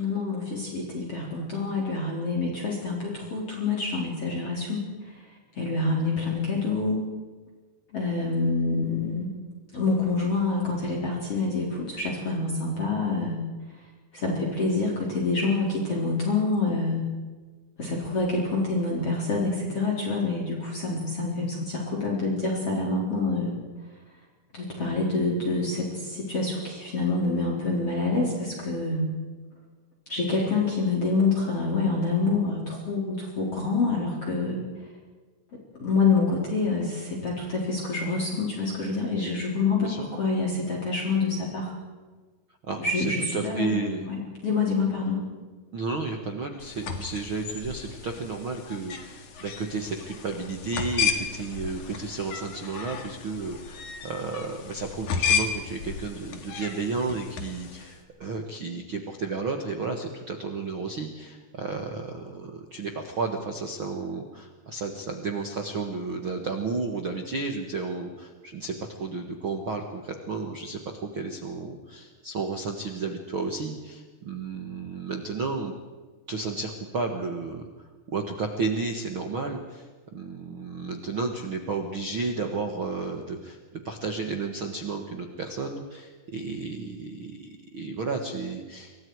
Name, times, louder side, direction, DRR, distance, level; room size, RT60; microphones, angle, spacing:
voice 1, 0.0-5.1 5.6-7.0 7.9-9.3 9.7-13.4 14.1-17.0 17.8-23.5 24.5-29.1 30.1-34.6 35.8-41.7 42.8-45.2, left 3 dB, 35° left, -2 dB, 4.6 m, -27 dB
voice 2, 42.6-44.1 45.7-75.7 76.3-77.6 78.1-83.6 83.8-88.9, right 4 dB, 55° right, 3 dB, 1.5 m, -32 dB
sound 1, 46.6-57.9, left 6 dB, 55° left, 3.1 m, -33 dB
28.5 x 23.5 x 4.8 m, 1.4 s
omnidirectional pair, 4.6 m